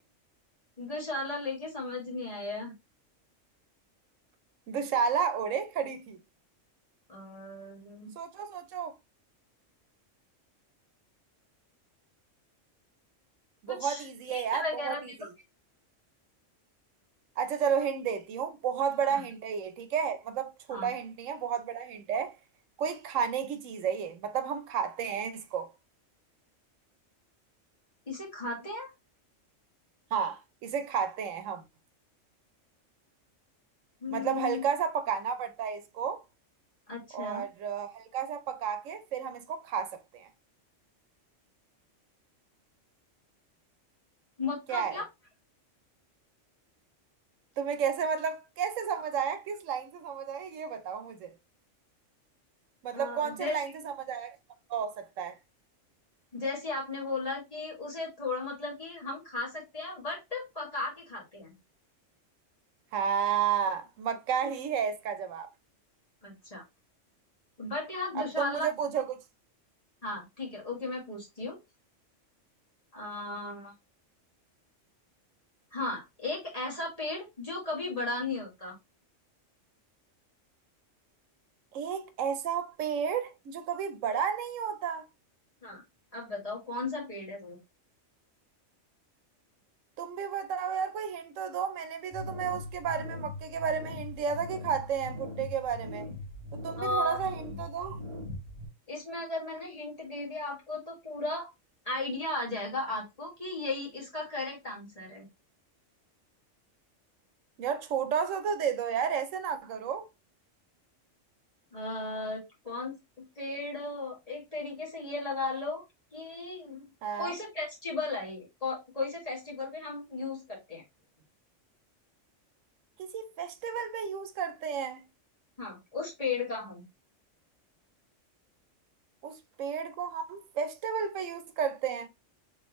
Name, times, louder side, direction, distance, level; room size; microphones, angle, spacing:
voice 1, 0.8-2.7 7.1-8.1 13.7-15.1 19.1-19.2 20.7-20.9 28.1-28.9 34.0-34.6 36.9-37.4 44.4-45.1 52.9-53.6 56.3-61.5 66.2-66.6 67.6-68.7 70.0-71.6 72.9-73.7 75.7-78.8 85.6-85.8 86.1-87.6 96.8-97.2 98.9-101.5 101.9-105.2 111.7-115.8 116.1-116.8 117.2-120.8 125.6-126.8, left 3 dB, 30° left, 1.9 m, -35 dB
voice 2, 4.7-6.2 8.2-8.9 13.6-15.0 17.4-22.3 22.8-25.7 30.1-31.6 34.1-36.2 37.1-40.3 44.7-45.0 47.6-51.3 52.8-54.4 54.7-55.4 62.9-65.5 68.1-69.2 81.7-85.0 90.0-96.1 96.5-98.0 107.6-110.1 117.0-117.3 123.0-125.0 129.2-132.1, right 7 dB, 80° right, 1.0 m, -32 dB
sound 1, 92.1-98.7, left 2 dB, 30° right, 0.9 m, -41 dB
3.8 x 3.5 x 2.9 m
omnidirectional pair, 1.3 m